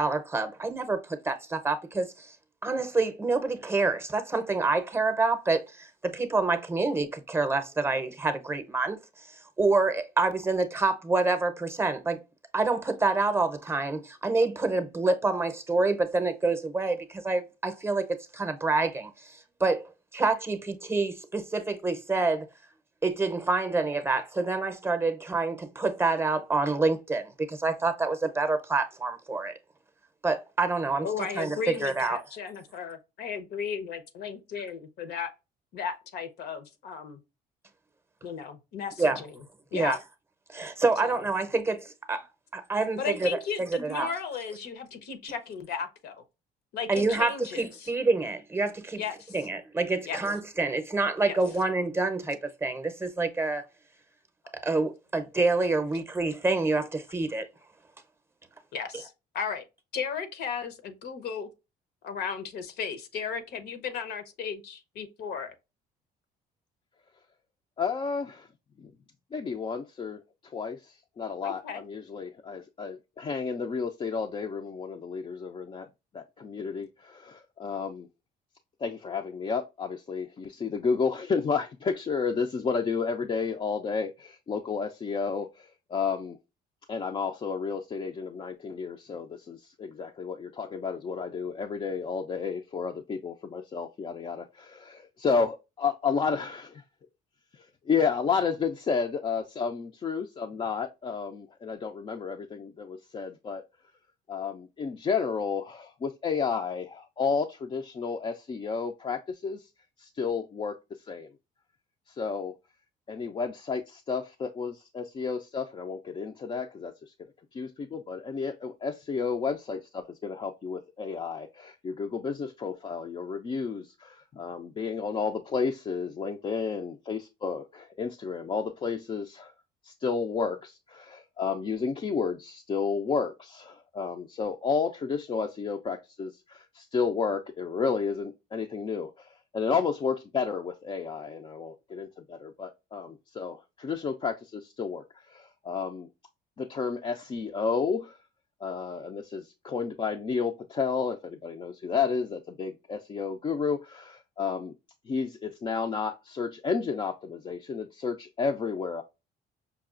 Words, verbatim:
Dollar Club. I never put that stuff out because honestly, nobody cares. That's something I care about, but the people in my community could care less that I had a great month or I was in the top whatever percent. Like, I don't put that out all the time. I may put a blip on my story, but then it goes away because I, I feel like it's kind of bragging. But ChatGPT specifically said it didn't find any of that. So then I started trying to put that out on LinkedIn because I thought that was a better platform for it. But I don't know. I'm still oh, trying to figure it that, out. Jennifer, I agree with LinkedIn for that that type of um, you know, messaging. Yeah. yeah. So I don't know. I think it's. I, I haven't but figured, I think it, you, figured it out. The moral is you have to keep checking back though. Like and you changes. have to keep feeding it. You have to keep yes. feeding it. Like it's yes. constant. It's not like yes. a one and done type of thing. This is like a, a a daily or weekly thing. You have to feed it. Yes. All right. Derek has a Google around his face. Derek, have you been on our stage before? Uh, maybe once or twice. Not a lot. Okay. I'm usually, I, I hang in the real estate all day room. I'm one of the leaders over in that, that community. Um, thank you for having me up. Obviously, you see the Google in my picture. This is what I do every day, all day, local S E O. Um, And I'm also a real estate agent of nineteen years. So this is exactly what you're talking about is what I do every day, all day for other people, for myself, yada, yada. So a, a lot of, yeah, a lot has been said, uh, some true, some not. Um, and I don't remember everything that was said, but um, in general, with A I, all traditional S E O practices still work the same. So any website stuff that was S E O stuff, and I won't get into that because that's just going to confuse people, but any S E O website stuff is going to help you with A I, your Google business profile, your reviews, um, being on all the places, LinkedIn, Facebook, Instagram, all the places still works. Um, using keywords still works. Um, so all traditional S E O practices still work. It really isn't anything new. And it almost works better with A I, and I won't get into better, but um, so traditional practices still work. Um, the term S E O, uh, and this is coined by Neil Patel, if anybody knows who that is, that's a big S E O guru. Um, he's it's now not search engine optimization, it's search everywhere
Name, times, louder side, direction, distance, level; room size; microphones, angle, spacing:
voice 1, 0.0-2.4 2.6-9.0 9.2-12.2 12.5-22.5 23.0-29.5 30.2-31.1 31.3-32.2 39.0-39.2 39.7-40.0 40.5-42.2 42.5-44.1 46.9-49.0 49.3-53.6 54.5-57.5, right 3 dB, 15° right, 0.7 m, -27 dB
voice 2, 31.0-35.3 35.7-37.2 38.2-39.3 39.7-40.0 41.0-41.3 43.0-46.2 46.7-47.9 49.0-49.4 50.0-50.2 51.3-51.4 58.7-59.6 59.9-61.5 62.0-65.5 71.4-71.8, left 6 dB, 70° left, 0.9 m, -35 dB
voice 3, 67.8-68.5 68.8-68.9 69.3-75.9 76.1-78.1 78.8-86.4 86.9-94.9 95.2-96.7 97.9-103.6 104.3-109.7 110.0-110.8 111.1-111.3 112.1-112.5 113.1-116.9 117.5-129.5 129.8-146.1 146.6-148.2 148.6-154.8 155.1-159.0, left 5 dB, 30° left, 0.4 m, -31 dB
5.7 x 2.3 x 2.4 m
cardioid pair, 110°, 17 cm